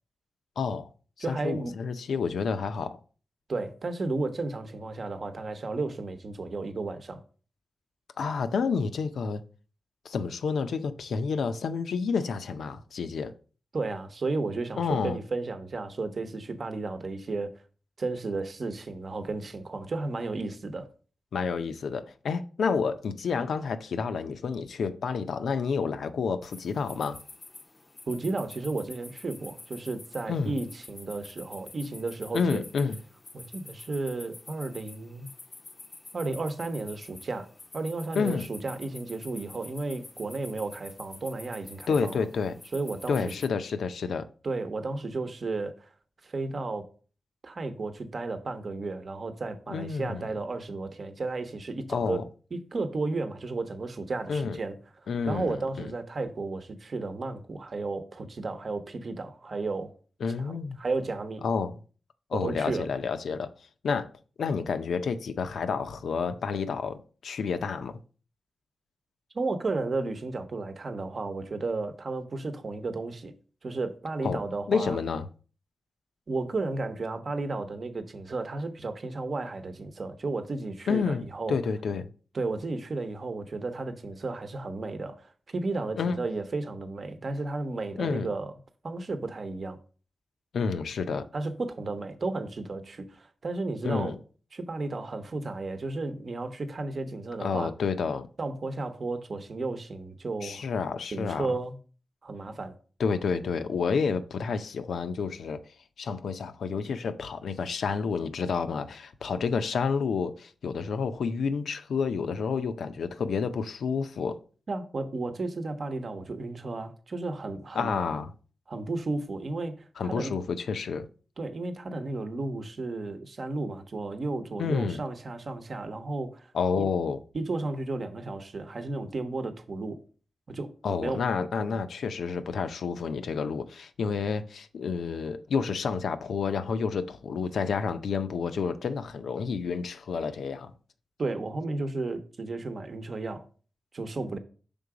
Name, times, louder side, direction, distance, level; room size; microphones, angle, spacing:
voice 1, 0.6-0.9 1.3-3.0 8.2-9.4 10.0-13.3 14.8-15.2 21.3-27.2 30.3-30.6 32.3-33.0 38.2-38.5 41.9-42.6 43.1-44.2 49.7-50.3 51.9-52.2 54.3-54.6 55.1-55.9 60.2-60.8 61.4-61.8 62.3-63.5 63.8-64.1 64.4-68.0 74.2-74.4 74.7-75.2 80.9-82.1 86.0-86.2 88.0-88.3 90.5-91.3 93.8-94.2 97.4-98.3 100.4-101.5 103.0-105.6 106.0-114.4 117.7-118.3 120.0-121.1 124.6-125.0 126.5-127.2 130.8-140.7, left 5 dB, 80° left, 0.5 m, -29 dB
voice 2, 1.2-1.7 3.5-7.2 13.7-17.5 18.0-20.9 28.1-32.6 33.3-35.3 36.1-37.5 37.7-42.2 42.7-43.2 44.4-45.9 46.2-46.9 47.4-52.2 52.5-54.8 55.3-59.9 60.4-61.4 62.3-62.9 69.3-73.3 73.6-75.0 76.3-81.6 82.3-88.5 88.8-89.8 91.3-94.2 94.5-97.7 98.4-100.6 101.1-101.7 102.2-102.7 114.7-118.0 118.7-120.3 121.4-126.5 126.8-126.9 127.3-130.0 130.5-130.7 131.0-131.2 141.2-143.4 143.9-144.4, right 3 dB, 55° right, 0.9 m, -33 dB
sound 1, 26.4-43.5, left 3 dB, 35° left, 0.5 m, -48 dB
5.3 x 3.7 x 4.8 m
cardioid pair, 60°, 0 cm